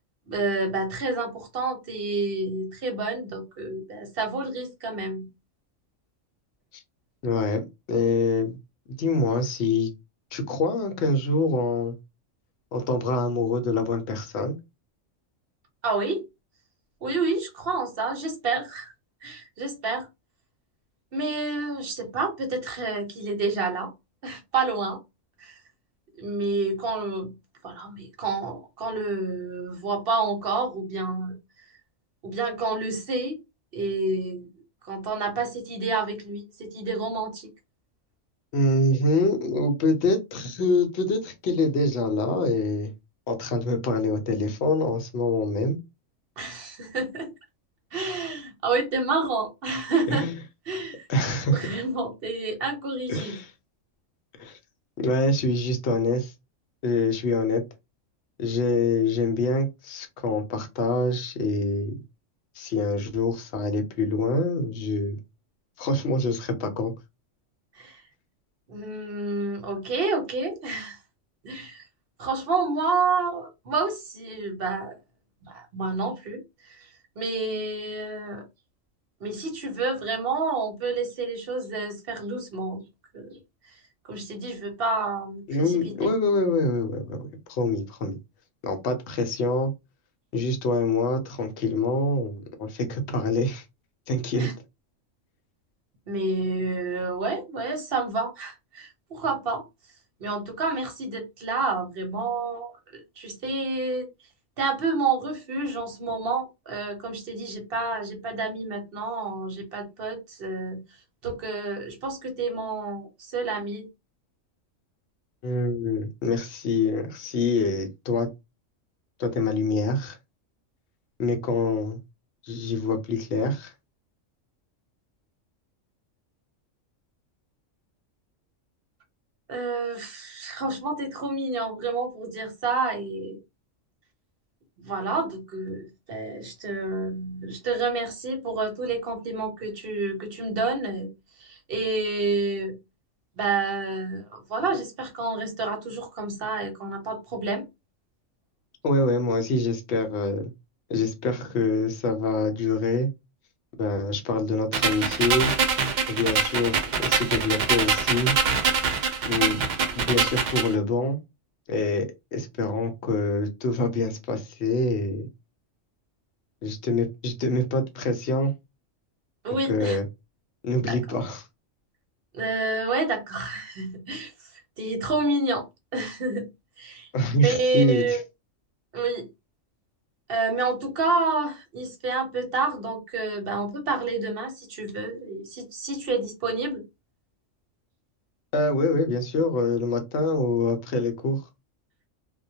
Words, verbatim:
euh, bah, très importante et très bonne. Donc, euh, bah, ça vaut le risque quand même. Ouais. Et dis-moi si tu crois qu'un jour on, on tombera amoureux de la bonne personne. Ah oui? Oui, oui, je crois en ça. J'espère. J'espère. Mais euh, je sais pas, peut-être euh, qu'il est déjà là, pas loin. Mais quand, euh, voilà, mais quand, quand on le voit pas encore, ou bien, ou bien quand on le sait, et quand on n'a pas cette idée avec lui, cette idée romantique. Mhm. Ou peut-être euh, peut-être qu'elle est déjà là et en train de me parler au téléphone en ce moment même. Ah oui, t'es marrant. Vraiment, t'es incorrigible. Ouais, je suis juste honnête. Euh, je suis honnête. J'ai- J'aime bien ce qu'on partage et si un jour ça allait plus loin, je franchement je serais pas contre. Hmm, ok, ok. Franchement, moi, moi aussi, bah, bah, moi non plus. Mais, euh, mais si tu veux, vraiment, on peut laisser les choses euh, se faire doucement. Donc, euh, comme je t'ai dit, je veux pas me Oui, oui, précipiter. oui, oui, oui, oui, oui, oui, promis, promis. Non, pas de pression, juste toi et moi, tranquillement, on, on fait que parler, t'inquiète. Mais euh, ouais, ouais, ça me va. Pourquoi pas? Mais en tout cas, merci d'être là. Vraiment, euh, tu sais, t'es un peu mon refuge en ce moment. Euh, comme je t'ai dit, j'ai pas, j'ai pas d'amis maintenant, j'ai pas de potes. euh, donc, euh, je pense que t'es mon seul ami. Hmm, merci, merci, et toi, toi, t'es ma lumière, mais quand j'y vois plus clair, Euh, franchement, t'es trop mignon, vraiment, pour dire ça. Et voilà, donc euh, ben, je te, je te remercie pour euh, tous les compliments que tu, que tu me donnes. Et ben voilà, j'espère qu'on restera toujours comme ça et qu'on n'a pas de problème. ouais, ouais, moi aussi, j'espère, euh, j'espère que ça va durer. Ben, je parle de notre amitié, bien sûr, se développer aussi, mm, bien sûr pour le bon, et espérons que tout va bien se passer. Et je te mets, je te mets pas de pression, donc Oui, euh, n'oublie d'accord. pas. Euh, ouais, d'accord. T'es trop mignon. Merci. Mais oui. Euh, mais en tout cas, il se fait un peu tard, donc euh, ben, on peut parler demain si tu veux, et si, si tu es disponible. Ah oui, oui, bien sûr, euh, le matin ou après les cours.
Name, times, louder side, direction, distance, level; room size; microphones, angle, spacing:
voice 1, 0.3-5.3 15.8-16.2 17.0-18.9 19.2-20.1 21.1-23.9 24.2-25.0 25.4-25.5 26.2-27.4 27.6-31.4 32.2-33.4 33.7-34.5 34.9-37.5 46.4-47.3 47.9-50.3 50.7-51.1 51.5-53.4 67.8-68.0 68.7-71.0 71.4-71.8 72.2-75.0 75.5-76.4 76.7-76.8 77.2-78.4 79.2-82.8 83.1-83.3 84.1-86.1 94.4-94.5 96.1-99.6 100.2-102.7 103.2-104.1 104.6-110.8 111.2-113.8 129.5-133.4 134.8-141.1 141.4-142.8 143.4-147.6 169.4-170.0 170.9-171.2 172.3-174.3 174.8-175.6 175.9-176.5 176.8-177.1 177.4-178.2 178.9-179.3 180.3-186.8, right 3 dB, 55° right, 0.9 m, -29 dB
voice 2, 7.2-8.6 8.9-9.9 10.3-12.0 12.7-14.6 38.5-42.9 43.3-45.8 50.1-50.3 51.1-51.8 53.1-53.5 54.4-54.6 55.0-56.3 56.8-57.6 58.4-62.0 62.6-65.2 65.8-66.9 85.5-88.2 88.6-89.7 90.3-93.6 94.1-94.5 115.4-118.3 119.2-120.2 121.2-122.0 122.4-123.7 148.8-150.5 150.9-153.1 153.8-155.5 156.1-158.3 159.2-159.6 159.9-161.2 161.7-165.3 166.6-168.5 169.6-170.1 170.6-171.4 177.1-178.2 188.5-191.4, left 2 dB, 65° left, 0.8 m, -25 dB
sound 1, 154.7-160.7, right 5 dB, 70° right, 0.4 m, -24 dB
2.2 x 2.2 x 2.7 m
omnidirectional pair, 1.3 m